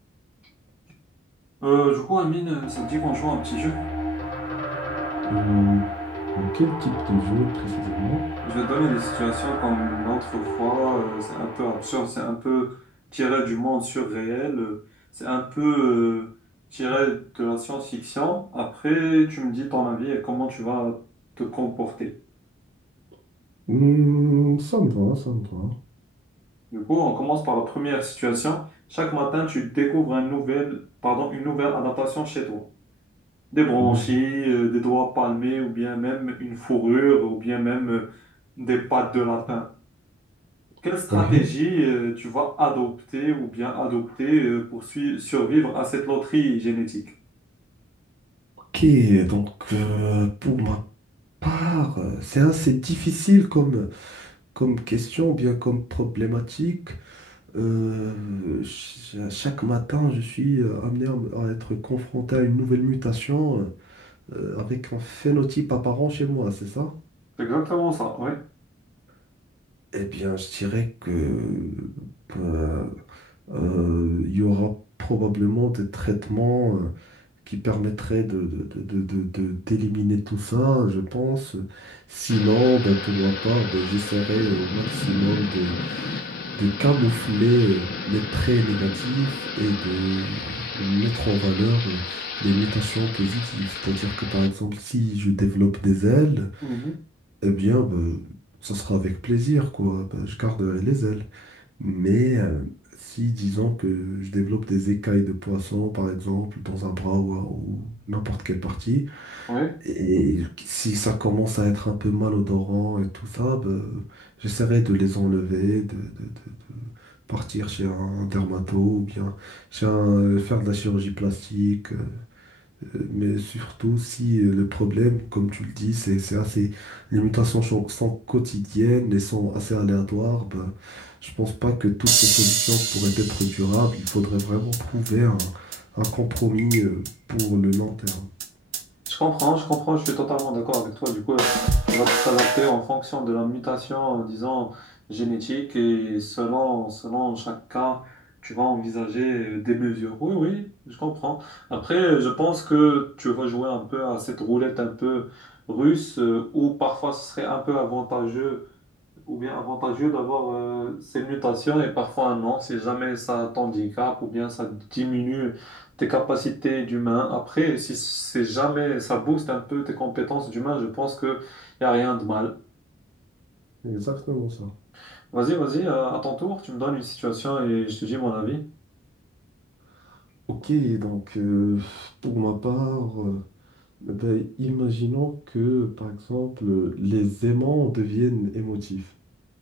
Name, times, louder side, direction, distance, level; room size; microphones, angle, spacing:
voice 1, 1.6-3.8 8.4-12.8 13.1-14.8 15.2-16.3 16.7-21.0 21.4-22.2 26.7-32.6 33.5-38.2 38.6-39.7 40.8-47.1 67.4-68.4 96.6-97.0 109.5-109.8 139.1-148.1 148.4-158.7 159.3-172.6 174.9-178.6, right 2 dB, 5° right, 1.2 m, -24 dB
sound 1, 2.6-11.9, equal, 15° left, 1.5 m, -30 dB
voice 2, 5.2-5.8 6.3-8.2 23.7-25.7 33.8-34.0 41.1-41.4 48.7-50.8 51.4-66.9 69.9-74.7 75.0-76.9 77.5-86.2 86.6-96.8 97.4-98.2 98.6-102.7 103.0-109.6 109.8-113.1 113.3-116.3 117.0-122.1 122.9-138.3 173.8-174.7 180.6-183.4 184.0-189.0, right 1 dB, 55° right, 0.9 m, -23 dB
Thunder / Rain, 82.3-94.5, left 4 dB, 45° left, 0.5 m, -32 dB
sound 2, 132.1-134.1 134.4-134.5 134.7-134.8 135.1-135.2 135.4-135.5 135.7-135.8 136.0-136.1 136.4-137.1 137.4-137.5 137.7-137.8 138.1-138.2 138.4-138.5 138.7-138.8 139.1-139.2 139.4-139.5 139.7-139.8 140.0-140.1 140.4-140.5 140.7-140.8 141.1-141.2 141.4-142.7, right 6 dB, 80° right, 0.6 m, -23 dB
4.0 x 2.5 x 3.1 m
head